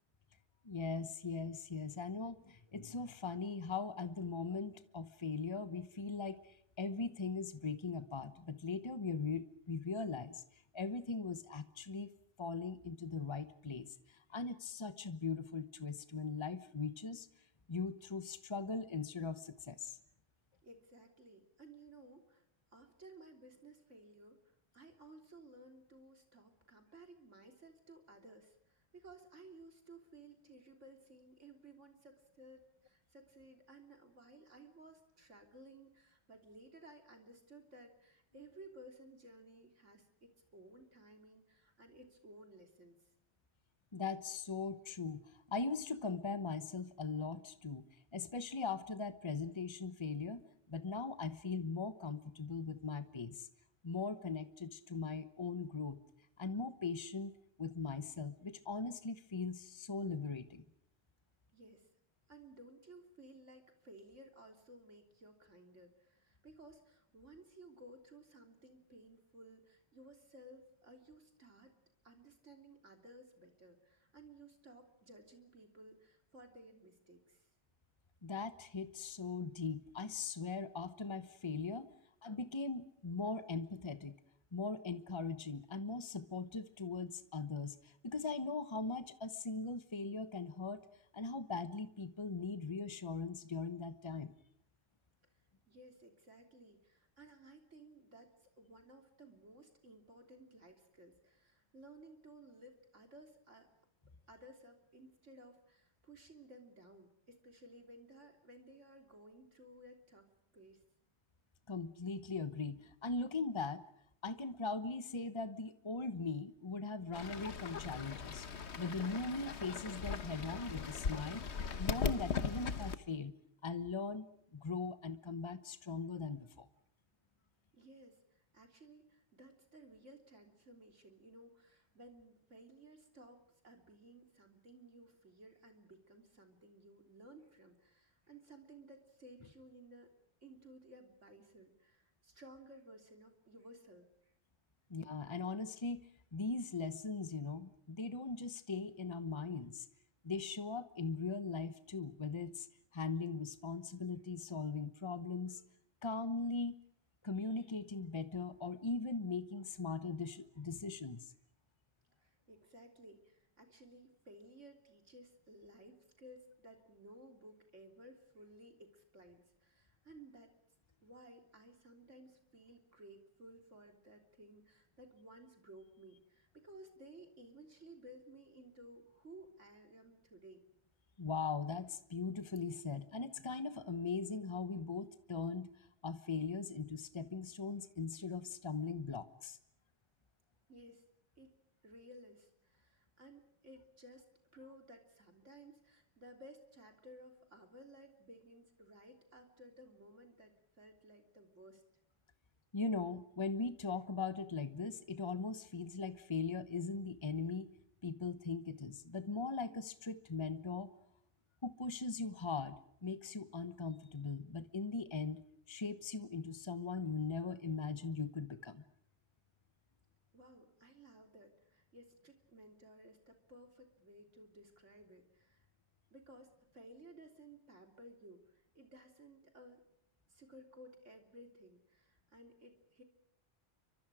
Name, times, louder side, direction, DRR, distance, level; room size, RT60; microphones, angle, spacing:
voice 1, 0.6-10.4 10.7-12.1 12.4-17.3 17.7-20.0 43.9-47.8 48.1-53.5 53.8-56.0 56.4-57.3 57.6-60.6 78.2-81.9 82.2-84.1 84.5-90.8 91.1-94.3 111.7-113.8 114.2-118.5 118.7-121.4 121.8-123.3 123.6-124.3 124.5-126.7 144.9-149.9 150.2-152.7 152.9-155.6 156.0-156.8 157.2-161.3 181.2-185.7 186.0-189.6 202.7-207.7 208.0-210.9 211.6-212.8 213.0-215.4 215.7-218.8, left 4 dB, 25° left, 11 dB, 1.1 m, -40 dB
voice 2, 20.6-22.4 22.7-43.0 61.5-61.9 62.3-71.7 72.0-77.5 95.7-103.7 104.3-110.3 110.5-110.8 127.7-140.1 140.4-144.3 150.3-150.4 153.2-153.3 162.2-170.5 171.0-180.6 190.7-191.0 191.4-191.5 191.8-194.2 194.5-201.8 220.3-225.7 226.1-229.8 230.3-233.0, right 1 dB, 90° right, 4 dB, 3.8 m, -58 dB
Fowl / Bird, 117.1-123.0, left 6 dB, 65° left, 1.4 m, -39 dB
29.5 x 25.0 x 4.9 m, 0.72 s
omnidirectional pair, 1.2 m